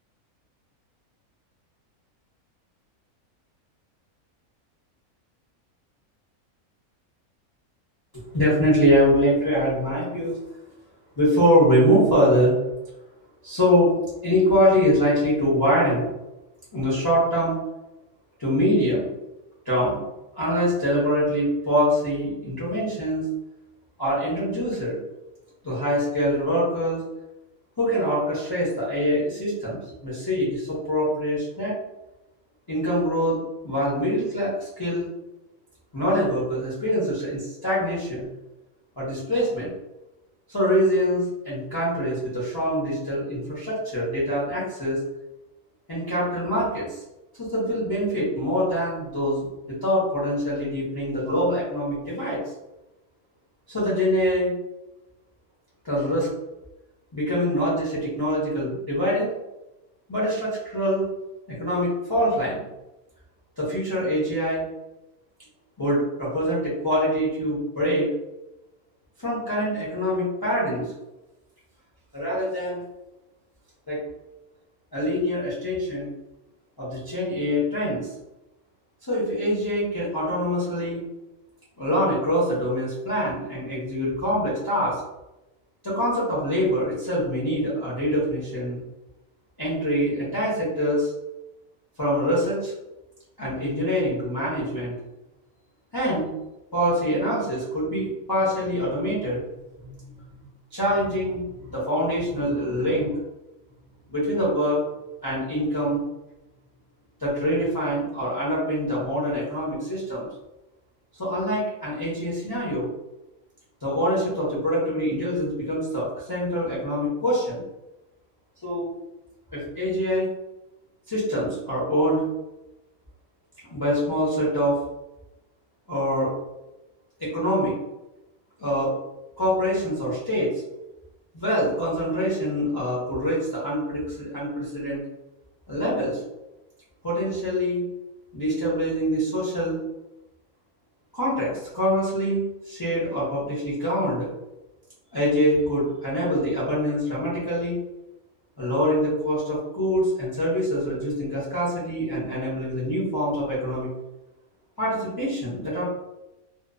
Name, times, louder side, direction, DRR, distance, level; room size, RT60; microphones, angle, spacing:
voice 1, 8.1-10.4 11.2-12.6 13.4-16.1 16.7-17.6 18.4-19.1 19.6-20.0 20.3-23.3 24.0-25.0 25.6-27.0 27.8-31.7 32.7-35.0 35.9-38.3 39.0-39.7 40.5-45.0 45.9-47.0 47.4-52.4 53.7-54.5 55.8-56.3 57.1-59.3 60.1-61.0 61.5-62.6 63.6-64.6 65.8-68.1 69.2-70.9 72.1-72.8 73.9-74.0 74.9-76.1 76.8-78.1 79.0-81.0 81.8-85.0 85.8-88.8 89.6-91.1 92.0-92.7 93.4-94.9 95.9-96.3 96.7-99.4 99.8-100.0 100.7-103.2 104.1-104.8 105.2-106.0 107.2-110.3 111.2-112.9 113.8-117.6 118.6-118.9 119.5-120.3 121.1-122.3 123.7-124.8 125.9-126.3 127.2-127.8 128.6-128.9 129.4-130.5 131.3-135.0 135.7-136.2 137.0-137.8 138.3-139.8 141.1-144.3 145.1-147.8 148.6-153.9 154.8-155.8, equal, 30° left, -9 dB, 0.5 m, -24 dB
2.8 x 2.0 x 2.5 m, 0.97 s
omnidirectional pair, 1.5 m